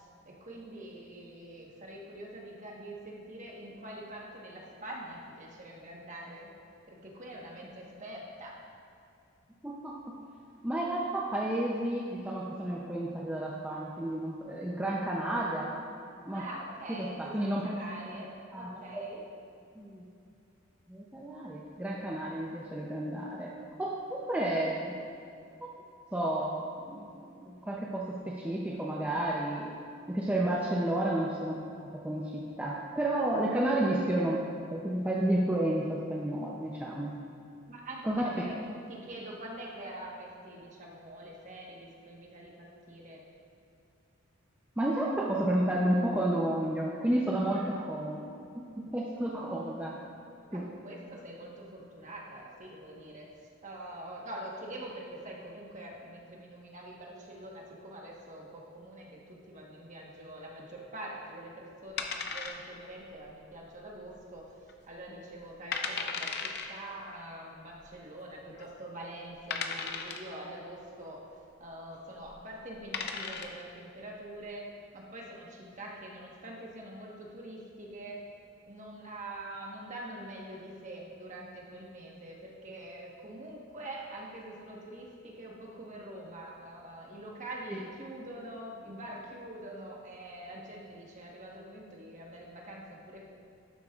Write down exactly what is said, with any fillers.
e quindi sarei curiosa di, di sentire in quali parti della Spagna ti piacerebbe andare, perché qui è una mezza esperta. Ma in realtà paesi diciamo che sono influenzati dalla Spagna, quindi non- eh, il Gran Canaria, Ah, ma chi lo ok, sa, quindi sulle non penso che Canarie, ok. ah, mm, Gran Canaria, Gran Canaria mi piacerebbe andare. Oppure, non so, qualche posto specifico magari. Mi piacerebbe Barcellona, non ci sono mai stata come città. Però le Canarie mi ispirano molto, quindi un paese di influenza spagnola, diciamo. Ma anche Cosa te? perché ti chiedo quando è che avresti, diciamo, le ferie, disponibilità di partire? Ma in realtà posso prenotarmi un po' quando voglio, quindi sono molto comoda. Questa cosa, Ah, su sì. questo sei molto fortunata, sì, devo dire. Uh, no, lo chiedevo perché, sai, comunque, mentre mi nominavi Barcellona, siccome adesso è un po' comune che tutti vanno in viaggio, la maggior parte delle persone prevalentemente vanno in viaggio ad agosto, allora dicevo, sai, insomma, una città, um, Barcellona, piuttosto Valencia, dove vivo io, ad agosto, uh, sono a parte impegnative per le temperature, ma poi sono città che nonostante siano molto turistiche, non, ha- non danno il meglio di sé durante quel mese, perché comunque, anche se sono turistiche, un po' come Roma, eh, i locali Sì. chiudono, i bar chiudono e la gente dice è arrivato il momento di andare in vacanza pure qui.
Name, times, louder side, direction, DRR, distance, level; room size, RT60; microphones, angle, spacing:
voice 1, 0.0-6.5 6.9-8.6 16.3-19.2 30.5-30.7 37.7-43.2 47.5-47.9 50.5-53.4 53.6-64.5 64.9-71.2 71.6-78.2 78.6-93.2, right 1 dB, 35° right, -2 dB, 1.2 m, -45 dB
voice 2, 9.6-10.1 10.6-15.7 16.3-16.4 17.0-17.7 18.1-18.2 18.5-19.1 19.8-20.0 20.9-23.5 23.8-24.9 26.1-26.6 26.9-29.7 30.1-37.2 38.0-38.5 44.8-48.2 48.5-50.0 50.5-50.7 87.7-87.8, right 1 dB, 5° right, -4 dB, 0.5 m, -31 dB
sound 1, 62.0-62.9 63.2-63.3 63.9-64.3 64.7-64.8 65.4-65.5 65.7-66.7 67.8-67.9 68.5-68.6 69.5-70.3 72.2-72.3 72.7-73.6, left 5 dB, 50° left, 0.6 m, -35 dB
12.0 x 8.1 x 2.4 m, 2.6 s
head